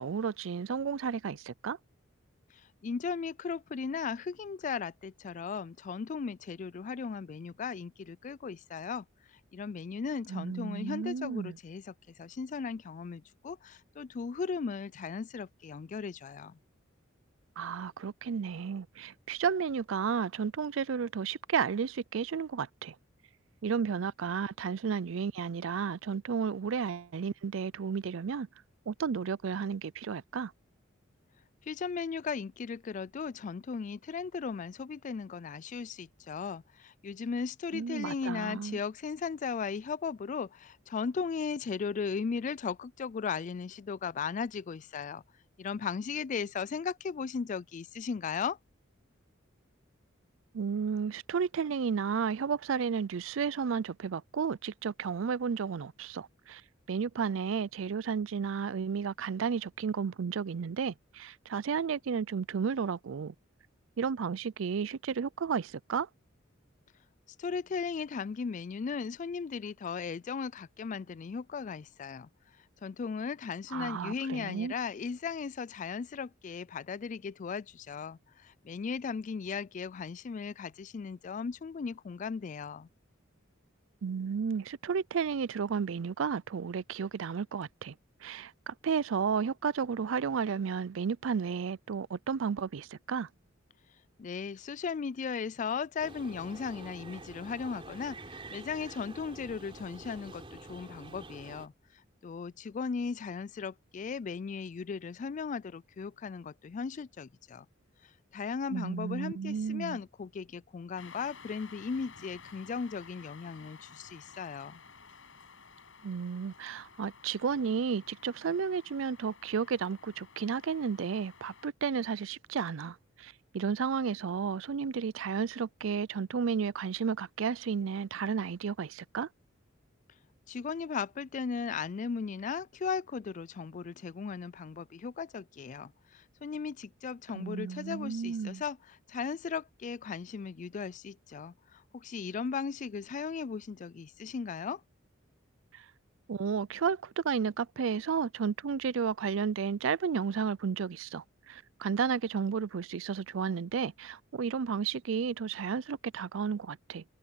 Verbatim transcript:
어우러진 성공 사례가 있을까? 인절미 크로플이나 흑임자 라떼처럼 전통 매- 재료를 활용한 메뉴가 인기를 끌고 있어요. 이런 메뉴는 전통을 현대적으로 음. 재해석해서 신선한 경험을 주고 또 두 흐름을 자연스럽게 연결해줘요. 아, 그렇겠네. 퓨전 메뉴가 전통 재료를 더 쉽게 알릴 수 있게 해주는 것 같아. 이런 변화가 단순한 유행이 아니라 전통을 오래 알리는 데 도움이 되려면 어떤 노력을 하는 게 필요할까? 퓨전 메뉴가 인기를 끌어도 전통이 트렌드로만 소비되는 건 아쉬울 수 있죠. 요즘은 음, 스토리텔링이나 맞아. 지역 생산자와의 협업으로 전통의 재료를 의미를 적극적으로 알리는 시도가 많아지고 있어요. 이런 방식에 대해서 생각해 보신 적이 있으신가요? 음, 스토리텔링이나 협업 사례는 뉴스에서만 접해봤고 직접 경험해 본 적은 없어. 메뉴판에 재료 산지나 의미가 간단히 적힌 건 본 적이 있는데 자세한 얘기는 좀 드물더라고. 이런 방식이 실제로 효과가 있을까? 스토리텔링이 담긴 메뉴는 손님들이 더 애정을 갖게 만드는 효과가 있어요. 전통을 단순한 아, 유행이 그래. 아니라 일상에서 자연스럽게 받아들이게 도와주죠. 메뉴에 담긴 이야기에 관심을 가지시는 점 충분히 공감돼요. 음, 스토리텔링이 들어간 메뉴가 더 오래 기억에 남을 것 같아. 카페에서 효과적으로 활용하려면 메뉴판 외에 또 어떤 방법이 있을까? 네, 소셜미디어에서 짧은 영상이나 이미지를 활용하거나 매장의 전통 재료를 전시하는 것도 좋은 방법이에요. 또 직원이 자연스럽게 메뉴의 유래를 설명하도록 교육하는 것도 현실적이죠. 다양한 방법을 함께 음, 쓰면 고객의 공감과 브랜드 이미지에 긍정적인 영향을 줄 수 있어요. 음, 아, 직원이 직접 설명해주면 더 기억에 남고 좋긴 하겠는데 바쁠 때는 사실 쉽지 않아. 이런 상황에서 손님들이 자연스럽게 전통 메뉴에 관심을 갖게 할 수 있는 다른 아이디어가 있을까? 직원이 바쁠 때는 안내문이나 큐아르코드로 정보를 제공하는 방법이 효과적이에요. 손님이 직접 정보를 찾아볼 수 음. 있어서 자연스럽게 관심을 유도할 수 있죠. 혹시 이런 방식을 사용해 보신 적이 있으신가요? 어, 큐아르코드가 있는 카페에서 전통 재료와 관련된 짧은 영상을 본 적 있어. 간단하게 정보를 볼 수 있어서 좋았는데, 어, 이런 방식이 더 자연스럽게 다가오는 것 같아.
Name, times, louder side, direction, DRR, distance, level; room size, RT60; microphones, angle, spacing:
voice 1, 0.0-1.8 10.3-11.6 17.6-23.0 23.6-28.5 28.9-30.5 37.7-38.8 50.5-56.6 56.9-63.3 64.0-66.1 73.7-74.7 84.0-87.9 88.2-93.3 108.7-110.0 116.0-129.3 137.3-138.6 145.7-145.8 146.3-157.0, right 6 dB, 75° right, 0.4 m, -32 dB
voice 2, 2.5-9.1 9.5-16.6 31.7-45.2 45.6-48.6 67.4-72.3 72.8-82.9 94.2-101.7 102.2-107.7 108.3-114.8 130.5-144.8, left 5 dB, 40° left, 0.3 m, -37 dB
sound 1, 96.0-101.7, right 2 dB, 25° right, 4.1 m, -48 dB
sound 2, 111.0-121.7, left 5 dB, 75° left, 5.8 m, -54 dB
open air
head